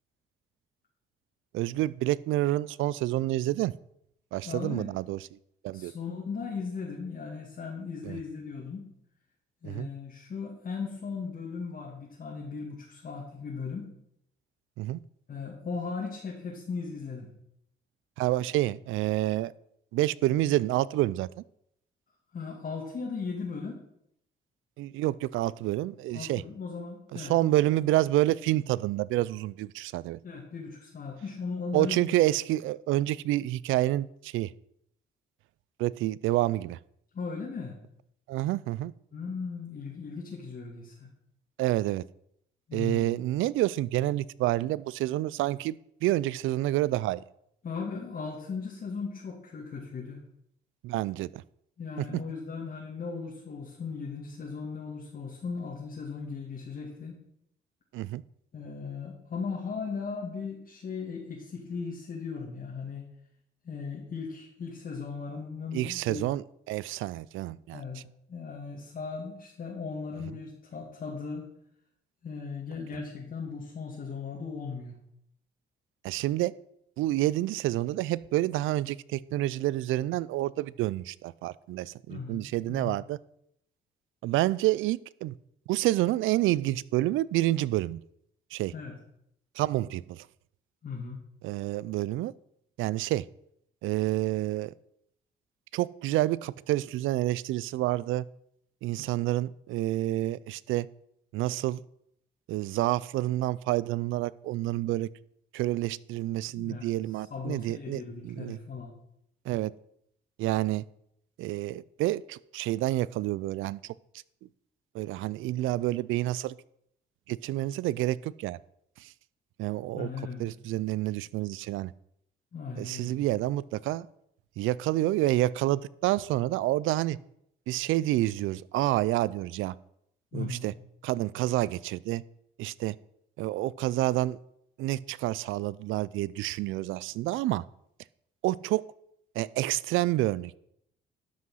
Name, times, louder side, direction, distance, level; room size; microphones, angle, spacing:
voice 1, 1.5-3.7 4.3-5.2 5.6-5.9 8.0-8.2 9.6-9.9 14.8-15.0 18.2-19.5 19.9-21.3 24.8-26.4 27.1-30.2 31.7-34.5 35.8-36.8 38.3-38.9 41.6-42.0 42.7-47.2 50.8-51.4 52.0-52.1 57.9-58.2 65.7-67.8 76.0-76.5 77.0-83.2 84.2-85.3 85.7-88.0 88.5-88.7 89.6-90.3 91.4-92.3 92.8-93.3 93.8-94.7 95.7-98.2 98.8-100.9 101.3-101.8 102.5-105.1 105.5-108.6 109.5-109.7 110.4-110.8 111.4-113.9 114.9-116.5 117.3-118.6 119.0-119.1 119.6-120.1 120.4-121.9 122.8-124.1 124.6-127.2 127.7-129.7 130.3-130.7 131.0-132.2 132.6-133.0 133.4-134.4 134.8-137.6 138.4-138.9 139.4-140.6, right 16 dB, 85° right, 0.4 m, -28 dB
voice 2, 4.4-4.9 5.7-8.8 9.6-13.9 15.3-17.3 22.3-23.8 26.1-27.7 30.2-32.1 37.1-37.8 39.1-41.1 42.7-43.2 47.6-50.2 51.8-57.2 58.5-63.1 63.6-66.3 67.7-68.0 68.3-71.5 72.2-75.0 82.1-83.0 88.7-89.0 90.8-91.2 106.5-109.0 119.9-120.5 122.5-123.2 130.3-130.7, left 5 dB, 45° left, 2.3 m, -37 dB
12.5 x 6.3 x 5.6 m
cardioid pair, 90°, 20 cm